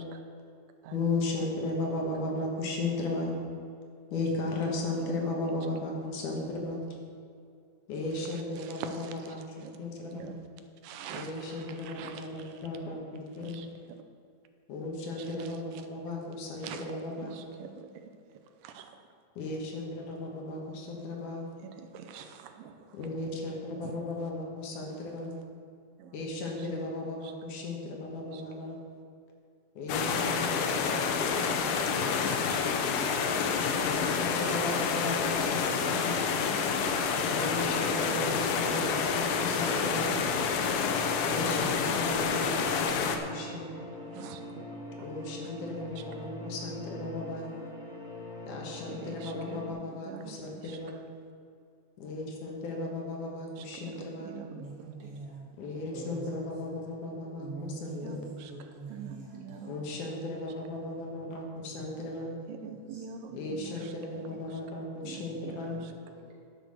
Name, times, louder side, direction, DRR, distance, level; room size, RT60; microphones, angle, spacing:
voice 1, 0.9-3.3 4.1-6.8 7.9-10.3 11.1-13.6 14.7-17.4 19.4-21.5 22.9-25.3 26.1-28.8 29.8-31.8 33.9-36.3 37.3-40.2 41.2-43.7 45.0-47.5 48.5-51.0 52.0-54.4 55.6-58.2 59.7-62.4 63.3-65.8, left 2 dB, 70° left, 0 dB, 2.7 m, -36 dB
voice 2, 4.6-5.1 8.3-9.3 9.6-9.9 10.1-10.3 10.8-12.6 13.4-13.7 15.2-15.5 16.6-16.9 17.2-18.0 18.6-19.0 21.6-23.0 23.8-23.9 26.0-26.1 26.8-26.9 27.2-27.3 28.3-28.4 31.3-31.5 31.9-32.1 32.5-32.8 34.4-34.5 35.7-36.3 36.6-36.7 39.7-41.1 44.1-45.1 48.9-49.8 50.1-50.4 50.6-51.0 53.6-54.7 55.0-55.1 58.0-59.7 62.5-64.6 65.0-65.9, right 7 dB, 80° right, 7 dB, 2.4 m, -45 dB
sound 1, 29.9-43.2, left 6 dB, 85° left, 2.6 m, -28 dB
sound 2, 33.0-49.7, left 2 dB, 35° left, 2.4 m, -43 dB
voice 3, 54.5-55.5 55.9-56.3 57.4-59.7 61.7-62.0 62.9-63.0 63.3-63.6 65.6-65.8 66.1-66.3, right 3 dB, 50° right, -4 dB, 2.2 m, -44 dB
11.0 x 6.5 x 6.4 m, 2.4 s
omnidirectional pair, 4.0 m